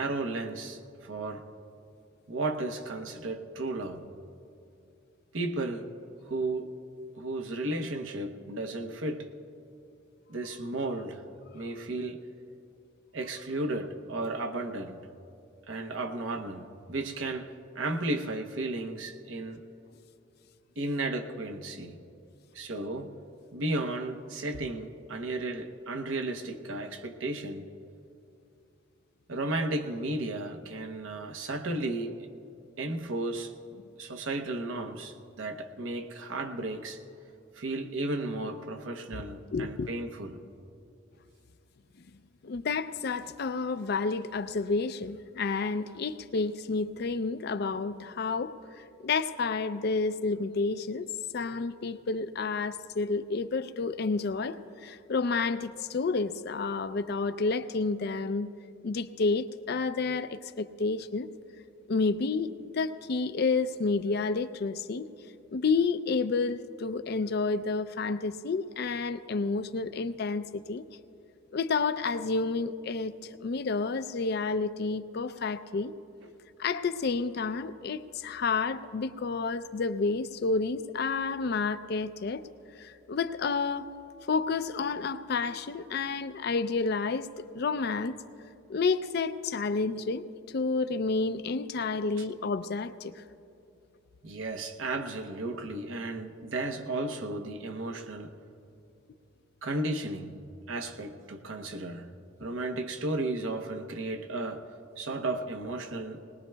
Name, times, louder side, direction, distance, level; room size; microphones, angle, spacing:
voice 1, 0.0-1.5 2.3-4.1 5.3-5.9 6.2-6.8 7.1-9.3 10.3-11.2 11.5-12.2 13.1-15.0 15.7-19.6 20.8-22.0 22.5-23.1 23.5-27.7 29.3-32.3 32.8-33.5 34.0-37.0 37.5-40.4 94.2-98.3 99.6-100.4 100.7-102.1 102.4-104.7 105.0-106.2, right 2 dB, 80° right, 0.9 m, -34 dB
voice 2, 39.5-39.9 42.0-42.1 42.4-51.1 51.3-58.5 58.8-61.3 61.9-65.1 65.5-70.8 71.5-75.9 76.6-82.4 82.8-83.9 84.3-87.3 87.5-88.2 88.7-90.2 90.5-93.2, left 4 dB, 55° left, 0.4 m, -30 dB
21.0 x 19.5 x 2.3 m
head